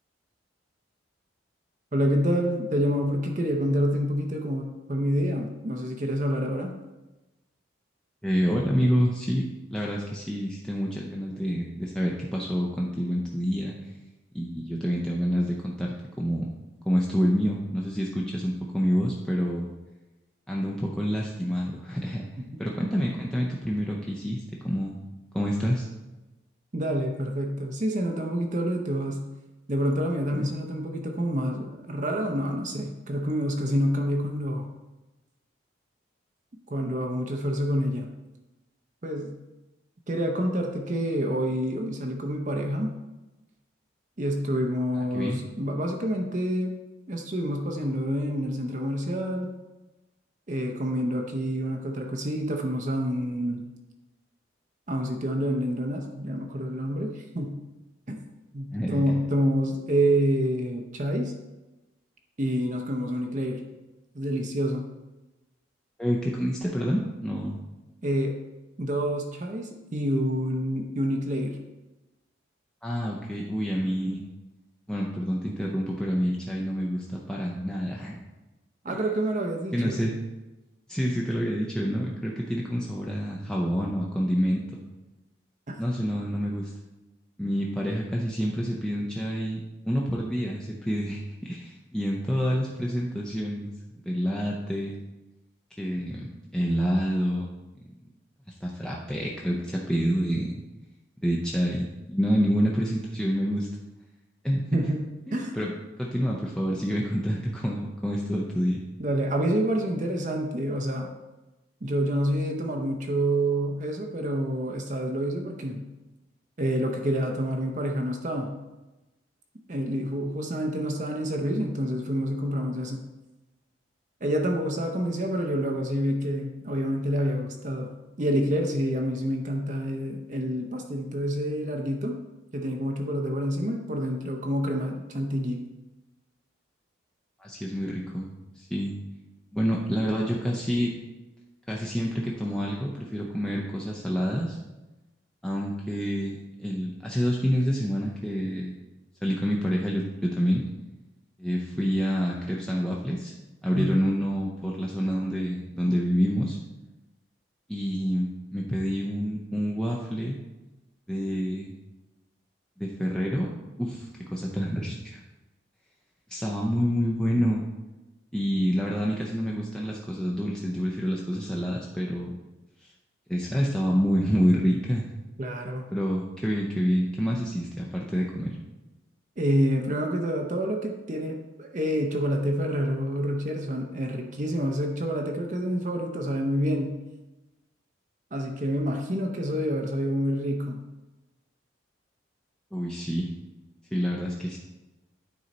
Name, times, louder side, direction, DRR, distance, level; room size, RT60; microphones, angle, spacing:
voice 1, 1.9-6.7 22.4-22.5 26.7-29.2 29.7-34.7 36.7-38.1 39.0-39.3 40.1-42.9 44.2-46.7 47.1-49.5 50.5-53.6 54.9-57.5 58.1-58.2 58.5-61.3 62.4-63.6 64.1-64.8 68.0-68.3 68.8-71.6 78.8-80.1 85.7-85.8 104.7-105.1 105.3-105.7 109.0-111.1 111.8-115.8 116.6-118.5 119.7-123.0 124.2-132.2 132.5-135.6 153.7-154.0 175.4-175.9 179.4-187.0 188.3-190.8, equal, 40° right, 3 dB, 0.6 m, -28 dB
voice 2, 8.2-13.7 14.3-16.5 16.9-19.7 20.5-22.3 22.6-25.0 25.3-25.9 30.3-30.5 44.9-45.4 58.7-59.0 66.0-67.6 72.8-74.2 74.9-78.2 78.9-79.0 79.7-80.1 80.9-84.8 85.8-86.7 87.4-89.6 89.9-93.7 94.0-95.0 95.8-97.5 98.6-100.6 101.2-103.7 104.4-104.6 105.3-105.7 106.0-108.8 137.4-138.3 138.6-138.9 139.5-140.9 141.7-144.6 145.4-148.8 149.2-150.6 151.4-153.3 153.6-156.6 157.7-160.4 161.1-161.7 162.8-163.5 163.8-165.2 166.3-167.6 168.3-172.4 172.8-172.9 173.3-175.0 175.9-178.6 192.7-193.3 193.9-194.6, equal, 5° left, -3 dB, 0.5 m, -27 dB
9.5 x 3.9 x 4.1 m, 1.1 s
head